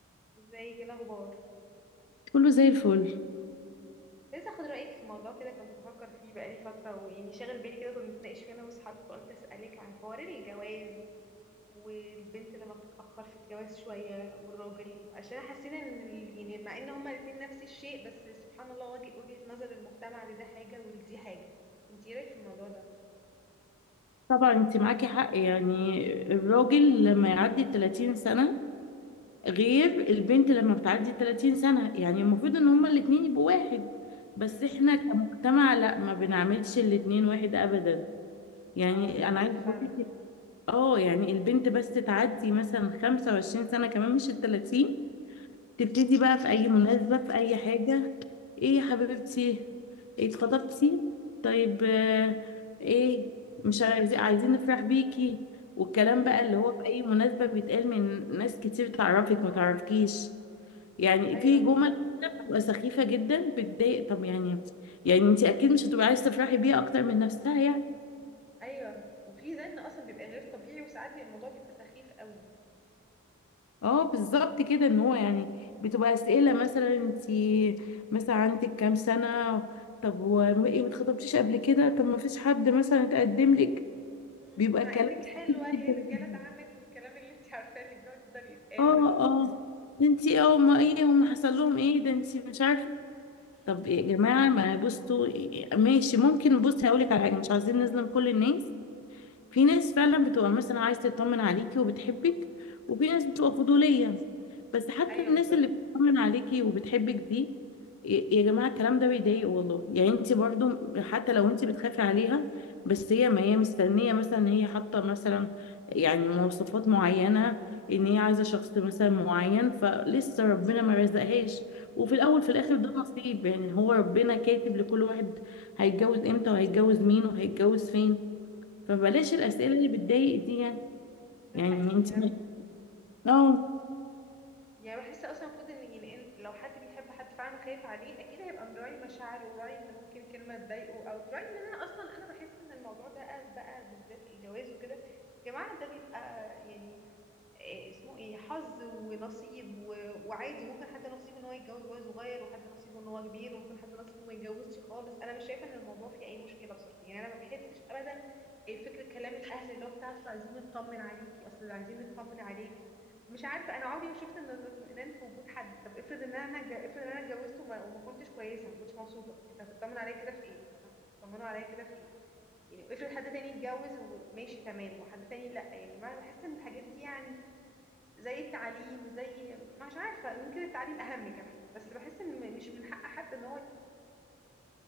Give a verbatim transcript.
ازيك؟ ايه الاخبار؟ كله زي الفل. لسه اخد رايك في موضوع كده كنت بفكر فيه بقالي فتره، ويعني شاغل بالي كده، كنت بنتناقش فيه انا واصحابي، فقلت اسالك عن حوار الجواز والبنت لما بتتاخر في الجواز شويه والراجل، عشان حسينا ان ال- يعني مع ان هما الاثنين نفس الشيء، بس سبحان الله وجه- وجهه نظر المجتمع لده حاجه ولدي حاجه. انت ايه رايك في الموضوع ده؟ طبعا انت معاكي حق، يعني الراجل لما يعدي ثلاثين سنة غير البنت لما بتعدي ثلاثين سنة، يعني المفروض ان هما الاتنين يبقوا واحد. بس احنا كمجتمع لا، ما بنعملش الاتنين واحد ابدا. اه دي يعني انا عايزه حقيقه اقول فعلا. لك، اه يعني البنت بس تعدي مثلا خمسة وعشرين سنة كمان مش ال ثلاثين، تبتدي بقى في اي مناسبة في اي حاجة. ايه يا حبيبتي؟ ايه اتخطبتي؟ طيب آه، ايه مش عايزين عايزين نفرح بيكي. والكلام بقى اللي هو في اي مناسبة بيتقال من ناس كتير تعرفك ما تعرفكيش. يعني في ايوه جمل كده بتبقى سخيفة جدا بتضايق. طب يعني يعني انت اكيد مش هتبقى عايزة تفرحي بيها اكتر من نفسها يعني. ايوه، وفي زن اصلا بيبقى غير طبيعي، وساعات بيبقى الموضوع بيبقى سخيف قوي. اه بالظبط كده، ان هو يعني بتبقى اسئله مثلا انت مثلا عندك كام سنه؟ طب هو ايه ما اتخطبتيش قبل كده؟ طب ما فيش حد مثلا اتقدم لك؟ بيبقى مع كلام انك سخيف حلوه، هي جدا. الرجاله اتعمت، والكلام اللي انت عارفاه اللي بيقعد يفضل يتقال ده. اه اه انت اه ما ايه هم حصل لهم ايه؟ ده انت مش عارفه. طب يا جماعه ما بصوا، ماشي ممكن، بصي هقول لك على حاجه، مش عايزين نظلم كل الناس. في ناس فعلا بتبقى مثلا عايزة تطمن عليكي وبتحبك، وفي ناس بتبقى فضولية. بس حتى ايوه الناس اللي بالظبط. بتطمن عليكي وبتحبك دي، ي- يا جماعة الكلام ده بيضايق والله. يعني انت برضو حتى لو انت بتخافي عليها، بس هي ما هي مستنية مثلا ان هي حاطة مثلا يعني مواصفات معينة، ان هي عايزة شخص مثلا معين، فلسه ربنا ما رزقهاش. وفي الاول في الاخر ده نصيب، يعني هو ربنا كاتب لكل واحد هيتجوز امتى وهيتجوز مين وهيتجوز فين. فبلاش الأسئلة اللي بتضايق دي يعني. ده يعني حقيقي انت فعلا. اه يعني بحس اصلا المفروض ان يعني انت لو حد بيحب حد فعلا خايف عليه، اكيد هيبقى مراعي مشاعره، وراعي ان ممكن كلمه تضايقه، او تراعي ان انا اصلا انا بحس ان الموضوع ده بقى بالذات الجواز وكده يا جماعه، ده بيبقى يعني إيه اسمه ايه، حظ ونصيب و... وعادي. ممكن حد نصيبه ان هو يتجوز وهو صغير، وحد نصيبه ان هو كبير، وممكن حد نصيبه ما يتجوزش خالص. انا مش شايفه ان الموضوع فيه اي مشكله بصراحه، يعني انا ما بحسش ابدا فكره كلام الاهل اللي هو بتاع اصل عايزين نطمن عليكي، اصل عايزين نطمن عليك. مش عارفه، انا عمري ما شفت ان الاطمئنان في وجود حد. طب افرض ان انا ج- افرض ان انا اتجوزت وما, وما كنتش كويسه، ما كنتش مبسوطه، انت هتطمن عليا كده في ايه؟ هتطمنوا عليا كده في ايه؟ يعني افرض حد تاني اتجوز وماشي تمام، وحد تاني لا. يعني ما بحس ان الحاجات دي يعني زي التعليم، زي مش عارفه، يمكن التعليم اهم كمان، بس بحس ان م- مش من حق حد ان هو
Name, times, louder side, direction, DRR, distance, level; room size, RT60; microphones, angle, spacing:
voice 1, 0.3-1.4 4.3-11.0 11.7-21.5 21.9-22.9 34.4-34.8 38.9-39.9 56.1-56.4 61.3-62.0 68.6-72.5 84.4-89.1 93.8-94.1 105.1-105.6 129.1-129.2 131.5-132.3 134.8-145.2 145.4-147.0 147.5-158.2 158.7-162.8 163.3-170.9 171.2-172.1 172.7-177.4 178.2-183.6, equal, ahead, 2 dB, 1.1 m, -45 dB
voice 2, 2.3-3.1 24.3-28.6 29.4-33.9 34.4-38.1 38.8-39.9 40.7-45.0 45.8-48.1 48.6-49.6 50.2-51.0 51.4-52.4 52.8-53.3 53.6-55.4 55.8-60.3 61.0-61.9 62.2-64.6 65.0-67.9 73.8-75.5 75.8-77.8 78.1-79.7 80.0-83.8 84.6-85.1 85.5-85.8 86.2-86.4 88.8-89.5 90.0-92.9 93.7-98.6 99.5-102.4 102.9-104.2 104.7-105.7 105.9-107.5 108.0-112.5 112.8-115.5 115.9-117.6 117.9-121.6 122.0-125.3 125.8-128.2 128.9-130.8 131.5-132.3 133.2-133.6, left 5 dB, 80° left, 14 dB, 0.4 m, -26 dB
18.0 x 6.8 x 7.2 m, 2.9 s
head